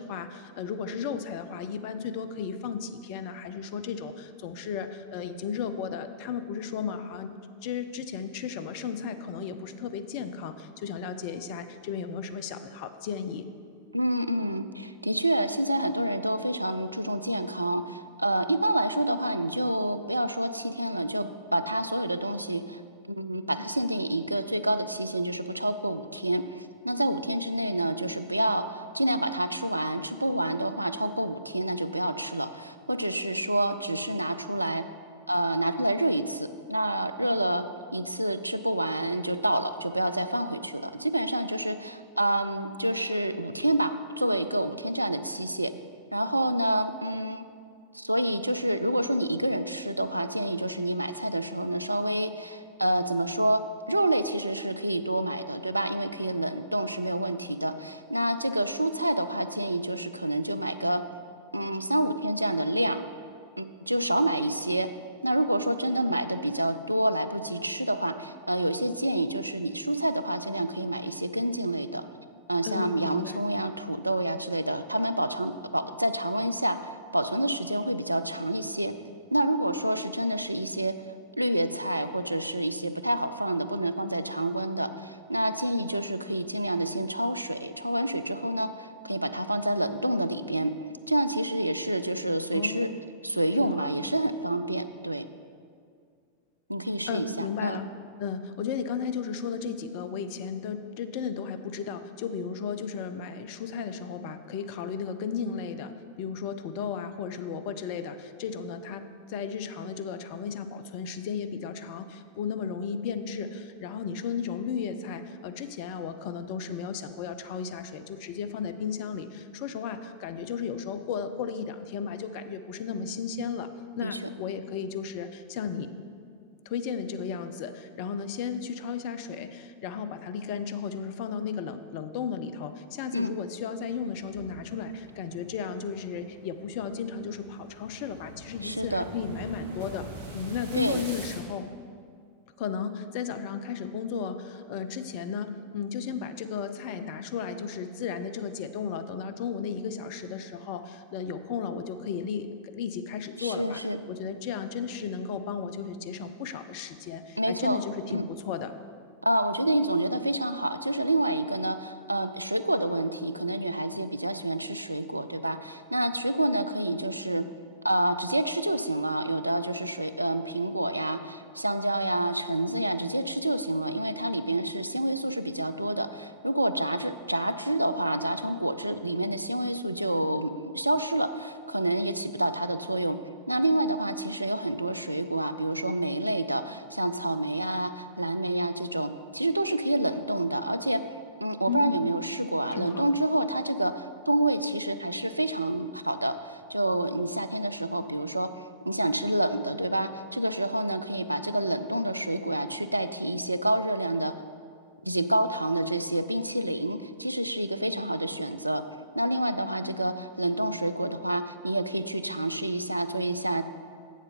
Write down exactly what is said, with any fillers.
话，呃，如果是肉菜的话，一般最多可以放几天呢？还是说这种总是呃已经热过的？他们不是说嘛，好像之之前吃什么剩菜可能也不是特别健康，就想了解一下这边有没有什么小的好的建议？嗯嗯，的确，现在很多人都非常注重健康。呃，一般来说的话，你就不要说七天了，就把它所有的东西，嗯，把它限定一个最高的期限，就是不超过五天。那在五天之内呢，就是不要尽量把它吃完，吃不完的话，超过五天那就不要吃了，或者是说只是拿出来，呃，拿出来热一次，那热了一次吃不完就倒了，就不要再放回去了。基本上就是，嗯，就是五天吧，作为一个五天这样的期限。然后呢，嗯，所以就是如果说你一个人吃的话，建议就是你买菜的时候呢，稍微，呃，怎么说，肉类其实是可以多买的，对吧？因为可以冷冻是没有问题的。那这个蔬菜的话，建议就是可能就买个，嗯，三五天这样的量，嗯，就少买一些。那如果说真的买的比较多，来不及吃的话，呃，有些建议就是你蔬菜的话，尽量可以买一些根茎类的，嗯、像嗯，明白。洋葱呀、土豆呀之类的，它们保存保在常温下保存的时间会比较长一些。那如果说是真的是一些绿叶菜或者是一些不太好放的，不能放在常温的，那建议就是可以尽量的先焯水，焯完水之后呢，可以把它放在冷冻的里边，这样其实也是就是随哦，吃随用啊，也是很方便。对，你可以试一嗯，下。明白了。嗯，我觉得你刚才就是说的这几个，我以前的这真的都还不知道。就比如说，就是买蔬菜的时候吧，可以考虑那个根茎类的，比如说土豆啊，或者是萝卜之类的。这种呢，它在日常的这个常温下保存时间也比较长，不那么容易变质。然后你说的那种绿叶菜，呃，之前啊，我可能都是没有想过要焯一下水，就直接放在冰箱里。说实话，感觉就是有时候过过了一两天吧，就感觉不是那么新鲜了。那的确，我也可以就是像你推荐的这个样子，然后呢，先去焯一下水，然后把它沥干之后，就是放到那个冷冷冻的里头。下次如果需要再用的时候就拿出来，感觉这样就是也不需要经常就是跑超市了吧，其实一次还可以是的，买蛮多的。嗯，那工作日的时候。可能在早上开始工作，呃，之前呢，嗯，就先把这个菜拿出来，就是自然的这个解冻了。等到中午那一个小时的时候，呃，有空了我就可以立立即开始做了吧。是是，我觉得这样真的是能够帮我就是节省不少的时间，还没真的就是挺错。不错的。啊，我觉得你总结的非常好。就是另外一个呢，呃，水果的问题，可能女孩子也比较喜欢吃水果，对吧？那水果呢，可以就是呃直接吃就行了，有的就是水呃苹果呀、香蕉呀、橙子呀，直接吃就行了，因为它里边是纤维素是比较多的。如果榨汁榨汁的话，榨成果汁，里面的纤维素就消失了，可能也起不到它的作用。那另外的话，其实有很多水果啊，比如说莓类的，像草莓呀、蓝莓呀这种，其实都是可以冷冻的。而且，嗯，我不知道你有没有嗯，试过啊，冷冻之挺好。后它这个风味其实还是非常好的。就你夏天的时候，比如说你想吃冷的，对吧？这个时候呢，可以把这个冷冻的水果呀、去代替一些高热量的。以及高糖的这些冰淇淋，其实是一个非常好的选择。那另外的话，这个冷冻水果的话，你也可以去尝试一下，做一下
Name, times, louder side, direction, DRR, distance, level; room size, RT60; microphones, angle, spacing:
voice 1, 0.0-7.3 7.6-13.5 72.6-73.4 92.5-92.9 93.6-93.9 97.1-97.9 98.2-123.7 124.0-125.9 126.7-140.1 140.3-141.7 142.6-153.8 154.1-158.7 191.7-192.0 192.7-193.1, left 6 dB, 45° left, 10 dB, 0.6 m, -34 dB
voice 2, 13.9-34.8 35.3-37.6 37.9-45.7 46.1-47.4 47.9-53.6 53.9-61.0 61.5-63.1 63.6-64.9 65.2-72.0 72.5-76.8 77.1-78.9 79.3-80.9 81.4-90.7 91.1-92.9 93.2-95.3 96.7-97.8 124.0-124.2 133.1-133.3 138.6-139.0 140.8-141.0 153.4-154.0 157.4-157.8 158.1-158.2 159.2-167.5 167.8-183.2 183.5-191.0 191.4-204.3 205.0-208.8 209.1-213.6, right 1 dB, 85° right, 11 dB, 0.4 m, -28 dB
sound 1, 133.8-141.4, right 1 dB, 60° right, 1.5 m, -45 dB
7.9 x 7.3 x 5.4 m, 2.2 s
figure-of-eight pair, 90°, 0 cm